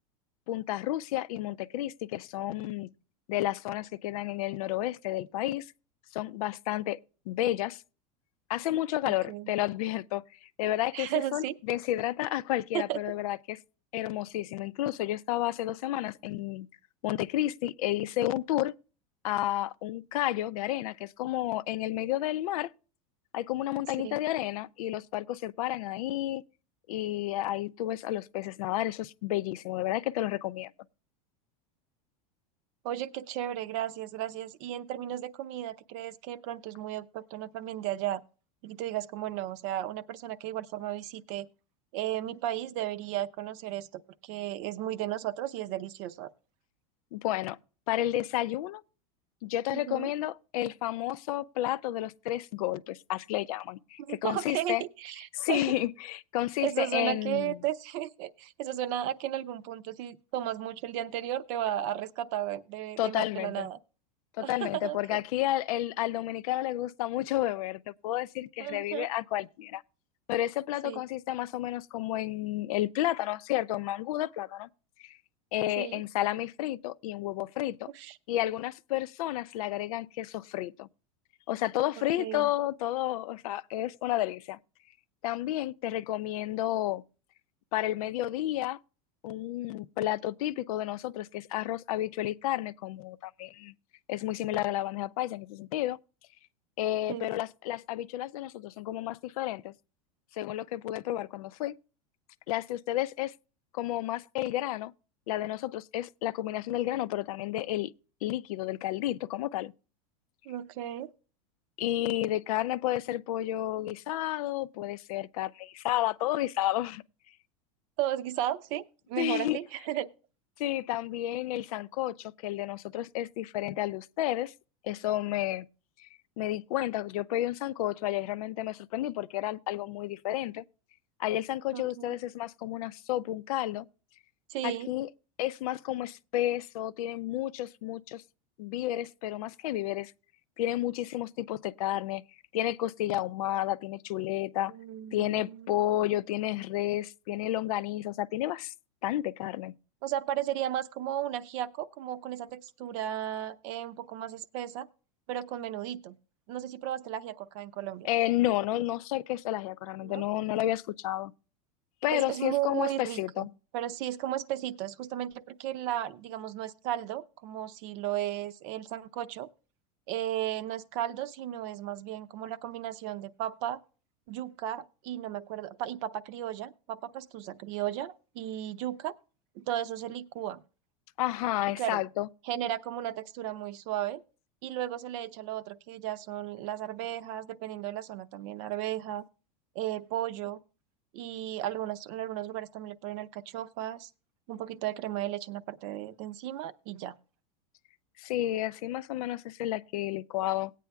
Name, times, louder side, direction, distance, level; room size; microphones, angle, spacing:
voice 1, 0.5-2.9 3.3-5.7 6.1-7.0 7.3-7.8 8.5-10.2 10.6-13.6 13.9-16.7 17.0-18.7 19.2-22.7 23.3-26.4 26.9-30.7 47.1-47.6 47.9-48.8 49.4-54.8 55.3-57.6 63.0-63.7 64.4-69.8 70.3-74.7 75.0-75.2 75.5-77.9 78.3-80.9 81.5-84.6 85.2-87.0 87.7-88.8 89.2-93.7 94.1-96.0 96.8-99.7 100.4-101.7 102.5-103.3 103.7-104.9 105.3-107.9 108.2-109.7 111.8-117.0 119.2-119.6 120.6-124.5 124.8-125.7 126.0-126.1 126.4-130.6 131.2-133.8 134.6-135.1 135.4-138.2 138.6-140.1 140.6-142.2 142.5-144.7 145.1-148.7 149.0-149.7 158.0-161.3 162.0-163.5 181.2-182.3 198.2-200.7, left 14 dB, 70° left, 0.5 m, -31 dB
voice 2, 10.9-11.5 12.7-13.0 24.0-24.2 32.8-38.2 38.6-41.5 41.9-46.3 49.7-50.1 54.0-55.7 56.6-63.8 64.4-65.0 68.6-69.1 70.8-71.0 75.8-76.0 77.9-78.2 82.0-82.5 97.1-97.3 110.5-111.1 118.0-120.1 131.7-132.2 134.5-134.9 144.7-145.7 150.0-154.9 155.3-156.2 156.5-158.1 160.0-160.2 162.1-163.5 163.7-169.5 170.1-173.8 174.3-179.1 179.6-180.6 181.8-182.0 182.4-184.2 184.6-189.2 189.7-190.6 191.1-194.1 194.5-197.2, right 12 dB, 55° right, 0.7 m, -34 dB
18.0 x 9.1 x 2.3 m
supercardioid pair, 140°, 19 cm